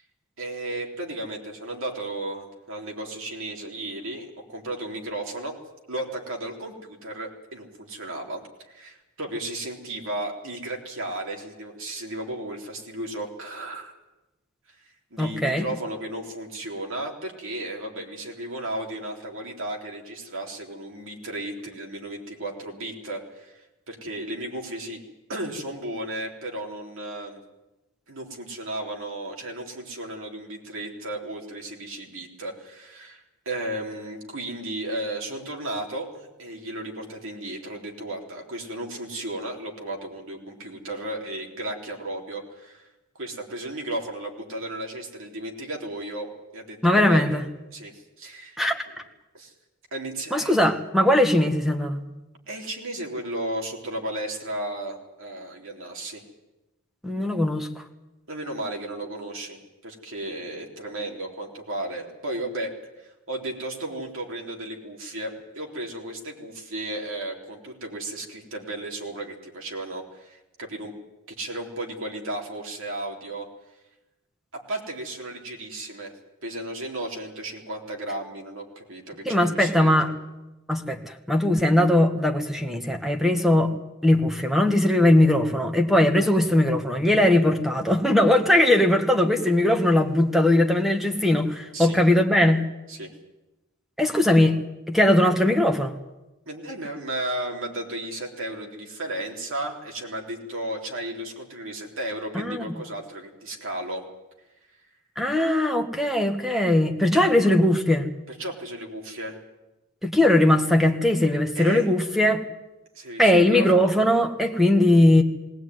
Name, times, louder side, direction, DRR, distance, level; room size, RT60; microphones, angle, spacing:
voice 1, 0.4-5.6 5.9-8.4 8.7-13.9 15.1-25.0 25.3-27.4 28.1-42.9 43.2-47.4 47.7-48.6 49.3-49.5 49.9-50.7 52.5-56.2 58.3-70.9 71.4-73.5 74.5-76.1 76.4-79.9 91.7-92.0 92.9-93.1 96.5-104.0 107.1-107.4 108.3-109.4 111.6-111.9 112.9-113.9, right 1 dB, 60° right, 1 dB, 3.7 m, -34 dB
voice 2, 15.2-15.6 46.8-47.4 48.6-48.7 50.3-52.0 57.0-57.8 79.2-80.1 80.7-81.0 81.3-83.7 84.0-92.7 94.0-94.6 94.9-95.9 102.3-102.7 105.1-108.1 110.0-112.4 113.2-115.2, left 1 dB, ahead, 4 dB, 1.6 m, -20 dB
19.5 x 18.0 x 9.5 m, 1.0 s
head